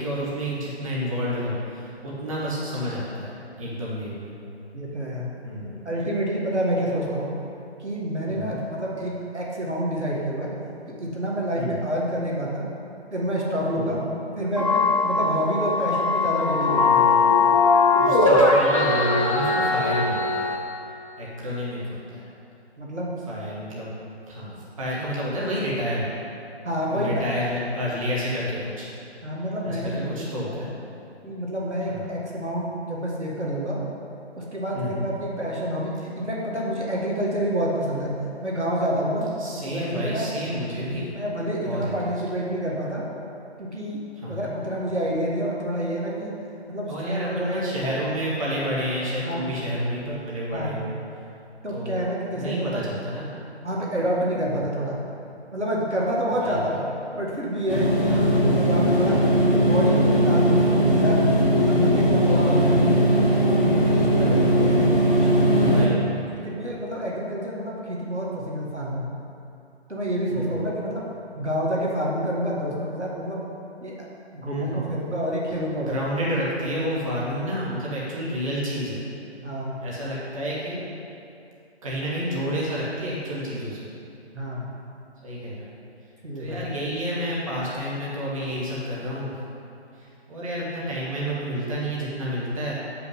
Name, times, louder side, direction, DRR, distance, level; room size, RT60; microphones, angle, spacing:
voice 1, 0.0-4.3 5.4-5.8 8.3-8.6 11.6-11.8 13.8-14.0 18.0-20.5 21.2-22.2 23.3-23.9 24.3-26.2 26.9-28.9 29.6-30.7 31.9-32.1 34.7-35.2 39.4-41.1 41.6-42.1 44.2-44.5 46.9-50.9 51.7-52.0 52.3-53.3 54.5-54.7 56.4-56.8 58.1-58.4 62.1-63.0 64.1-64.4 65.6-66.7 70.3-70.7 74.5-74.9 75.8-79.0 79.8-80.8 81.8-83.9 85.2-85.7 86.3-89.3 89.9-92.7, equal, 30° right, -7 dB, 1.5 m, -30 dB
voice 2, 4.7-5.4 5.9-7.3 7.8-10.5 11.0-12.7 13.1-14.0 14.4-17.6 22.8-23.1 26.6-27.2 29.2-30.5 31.2-33.8 34.4-38.1 38.4-39.3 39.6-40.3 41.2-43.1 43.6-44.0 44.3-46.3 46.7-48.0 49.2-49.5 50.5-50.8 51.6-52.8 53.6-55.0 55.5-56.8 57.1-59.2 59.5-61.2 61.5-62.9 63.4-65.5 66.3-69.2 69.9-71.0 71.4-73.4 73.8-74.0 74.3-76.0 79.4-79.8 84.3-84.7 86.2-86.6, equal, 85° right, -4 dB, 1.9 m, -28 dB
sound 1, 14.6-20.6, left 3 dB, 30° left, 0.7 m, -20 dB
sound 2, 57.7-65.9, equal, 50° left, 1.4 m, -19 dB
6.8 x 5.7 x 5.6 m, 2.7 s
figure-of-eight pair, 150°, 34 cm